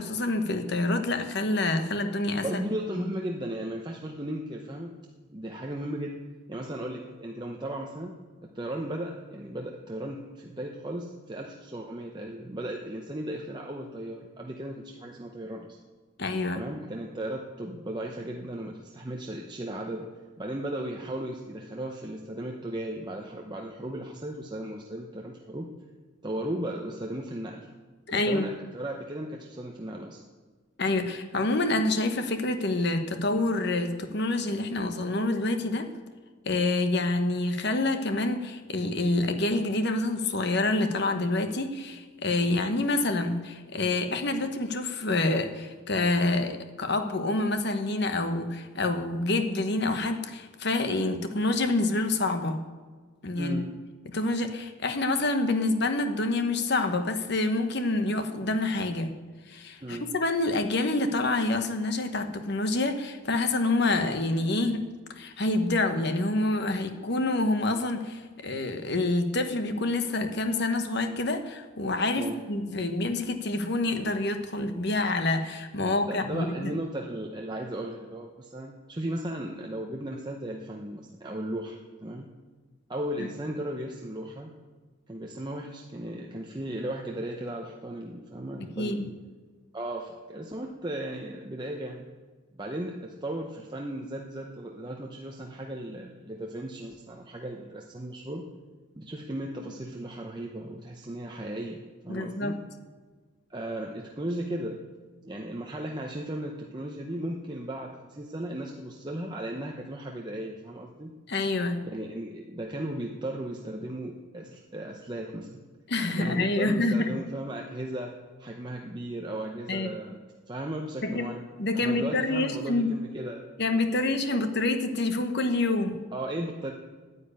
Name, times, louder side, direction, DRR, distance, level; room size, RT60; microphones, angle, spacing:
voice 1, 0.0-2.6 2.9-3.0 16.2-16.6 28.1-28.5 30.8-35.9 36.4-52.6 53.2-53.6 54.1-59.1 59.5-64.8 65.1-76.7 83.2-83.3 88.8-89.1 102.1-102.5 111.3-111.8 115.9-117.2 119.7-119.9 121.0-121.3 121.6-122.9 123.6-126.0, left 2 dB, 50° left, 7 dB, 1.1 m, -27 dB
voice 2, 2.4-4.9 5.3-6.2 6.5-8.1 8.4-15.8 16.5-20.1 20.4-25.7 26.2-27.7 28.1-30.2 53.4-53.7 59.8-60.1 72.2-72.4 75.8-82.3 82.9-84.5 85.1-89.1 89.7-92.1 92.5-98.5 99.0-102.6 103.5-104.8 105.2-111.1 111.8-115.6 116.2-121.4 121.7-123.5 124.3-124.4 126.1-126.7, right 1 dB, 20° right, 1 dB, 0.8 m, -36 dB
9.9 x 9.4 x 8.8 m, 1.4 s
head